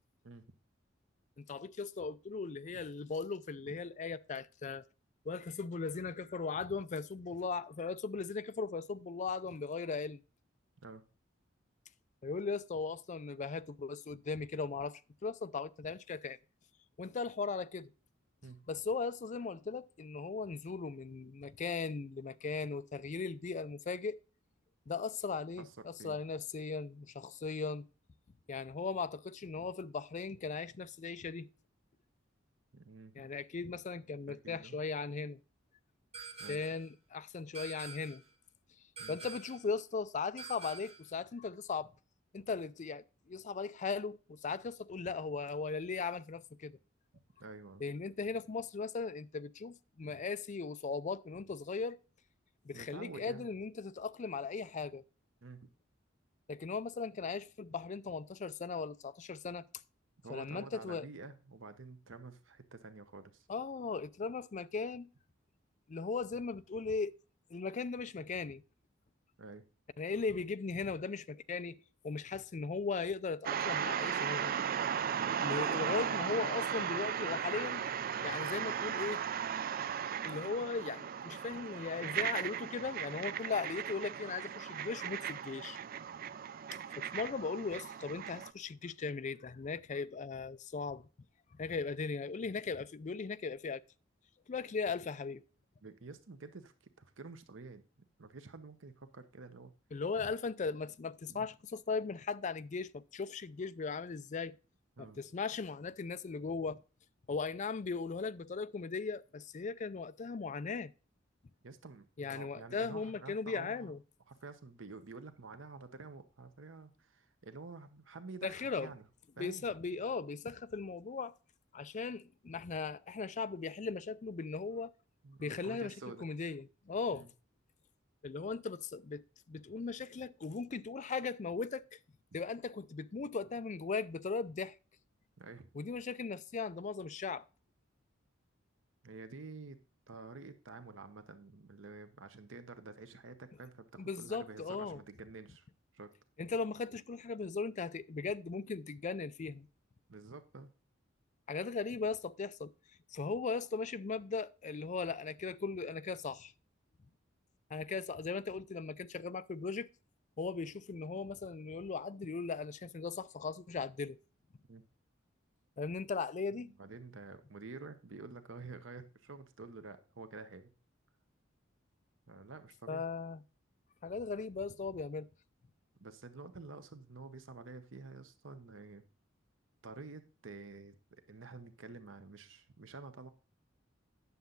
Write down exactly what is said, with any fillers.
مم. انت عبيط يا اسطى، قلت له اللي هي اللي بقول له في اللي هي الايه بتاعت ولا تسبوا الذين كفروا عدوا فيسبوا الله، فلا تسبوا الذين كفروا فيسبوا الله عدوا بغير علم. اه. فيقول لي يا اسطى هو اصلا نبهاته بس قدامي كده وما اعرفش. قلت له اصلا انت عبيط ما تعملش كده تاني، وانتهى الحوار على كده. مم. بس هو يا اسطى زي ما قلت لك ان هو نزوله من مكان لمكان وتغيير البيئه المفاجئ ده اثر عليه، أثر اثر فيه. عليه نفسيا وشخصيا. يعني هو ما اعتقدش ان هو في البحرين كان عايش نفس العيشه دي. مم. يعني اكيد مثلا كان مرتاح أكيد اه. شويه عن هنا، اه. كان احسن شويه عن هنا. مم. فانت بتشوف يا اسطى ساعات يصعب عليك وساعات انت اللي تصعب، انت اللي ت- يعني يصعب عليك حاله، وساعات يا اسطى تقول لا هو هو ليه عمل في نفسه كده. أيوه. لان انت هنا في مصر مثلا انت بتشوف مآسي وصعوبات من وانت صغير بتخليك متعود قادر يعني. ان انت تتأقلم على اي حاجه. مم. لكن هو مثلا كان عايش في البحرين تمنتاشر سنه ولا تسعتاشر سنه، هو فلما انت اتعود على تو... بيئة وبعدين اترمى في حتة تانية خالص. اه اترمى في مكان اللي هو زي ما بتقول ايه، المكان ده مش مكاني. أيوه. انا ايه اللي بيجيبني هنا وده مش مكاني، ومش حاسس ان هو يقدر يتأقلم مع العيشه هنا. ل- لغايه ما هو اصلا دلوقتي هو حاليا يعني زي ما تقول ايه، اللي هو يعني مش فاهم هي ازاي عقليته كده. يعني هو كل عقليته يقول لك ايه، انا عايز اخش الجيش وموت في الجيش. ففي مره بقول له يا اسطى طب انت عايز تخش الجيش تعمل ايه؟ ده هناك هيبقى صعب، هناك هيبقى دنيا. يقول لي هناك هيبقى في... بيقول لي هناك هيبقى في اكل. قلت له اكل ايه يا الف يا حبيبي؟ ب- يا اسطى بجد تفكير تفكيره مش طبيعي. مفيش حد ممكن يفكر كده اللي هو. اللي هو يا الف انت ما تس- ما بتسمعش قصص طيب من حد عن الجيش؟ ما بتشوفش الجيش بيبقى عامل ازاي؟ ما اه. بتسمعش معاناة الناس اللي جوه؟ هو اي نعم بيقولوها لك بطريقه كوميديه، بس هي كان وقتها معاناه. يا اسطى م- يعني مع- يعني وقتها هم راح كانوا راح اه بيعانوا. حرفيا اصلا بيقول, بيقول لك معاناة على طريقة على طريقة اللي هو حب يضحك ساخره. يعني. بيس... فاهم. بي... اه بيسخف الموضوع عشان ما احنا احنا شعب بيحل مشاكله بان هو بيخليها بالكوميديا مشاكل السوداء. كوميديه. اه مم. اللي هو انت بتص... بت... بتقول مشاكلك وممكن تقول حاجه تموتك، تبقى انت كنت بتموت وقتها من جواك بطريقه ضحك. ايوه. ودي مشاكل نفسيه عند معظم الشعب. هي دي طريقة تعامل عامة اللي عشان تقدر ده تعيش حياتك. فاهم. فبتاخد كل حاجة بالظبط بهزار عشان ما اه. تتجننش. مش أكتر. انت لو ما خدتش كل حاجه بهزار انت هت... بجد ممكن تتجنن فيها. بالظبط اه. حاجات غريبه يا اسطى بتحصل. فهو يا اسطى ماشي بمبدأ اللي هو لا انا كده كل انا كده صح. انا كده صح. زي ما انت قلت لما كان شغال معاك في البروجكت، هو بيشوف ان هو مثلا يقول له عدل، يقول له لا انا شايف ان ده صح فخلاص مش هعدله. مم. فاهم انت العقليه دي؟ وبعدين ده مديرك بيقول لك غير غير في الشغل تقول له لا هو كده حلو. آه، لا مش طبيعي. فحاجات غريبه يا اسطى هو بيعملها. بس النقطة اللي أقصد إن هو بيصعب عليا فيها يا اسطى إن طريقة آه، إن إحنا بنتكلم عن مش مش أنا طبعا.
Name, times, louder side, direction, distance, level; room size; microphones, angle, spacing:
voice 1, 1.4-4.8 5.3-10.2 12.2-16.4 17.0-17.9 18.7-24.2 24.9-27.9 28.5-31.5 33.1-35.4 36.5-38.2 39.1-41.9 42.3-46.7 47.8-52.0 52.6-55.0 56.5-59.6 60.3-61.1 63.5-65.1 65.9-67.2 67.5-68.6 70.0-71.8 72.0-74.5 75.4-77.8 78.2-79.2 80.2-85.8 86.7-91.1 91.6-93.8 94.5-95.4 99.9-104.6 105.0-106.8 107.3-110.9 112.2-114.0 118.4-118.9 119.4-121.3 121.7-124.9 125.4-125.9 126.2-127.3 128.2-129.2 129.5-132.0 132.3-134.8 135.7-137.5 144.0-145.0 146.4-149.7 151.5-152.7 153.1-156.5 157.7-159.9 160.4-164.2 165.8-166.7 172.9-173.4 174.0-175.3, left 4 dB, 40° left, 0.4 m, -38 dB
voice 2, 32.7-33.1 34.3-34.8 36.4-36.6 39.0-39.2 47.1-47.8 50.0-50.2 52.7-53.5 55.4-55.7 60.2-63.5 69.4-69.6 75.1-75.3 95.8-97.8 98.2-99.7 101.3-101.5 105.0-105.2 111.6-113.9 114.3-119.1 119.4-119.6 125.2-126.2 127.1-127.3 135.4-135.7 139.0-139.8 140.1-145.7 145.9-146.1 150.1-150.7 164.7-164.8 166.5-170.7 172.3-173.0 176.0-179.0 179.8-181.0 181.3-183.3, right 3 dB, 90° right, 0.9 m, -49 dB
sound 1, 36.1-36.9 37.5-38.3 39.0-39.7 40.4-41.1, right 5 dB, 35° right, 1.7 m, -47 dB
sound 2, 73.5-88.5, right 8 dB, 50° right, 0.4 m, -37 dB
9.5 x 7.0 x 3.8 m
head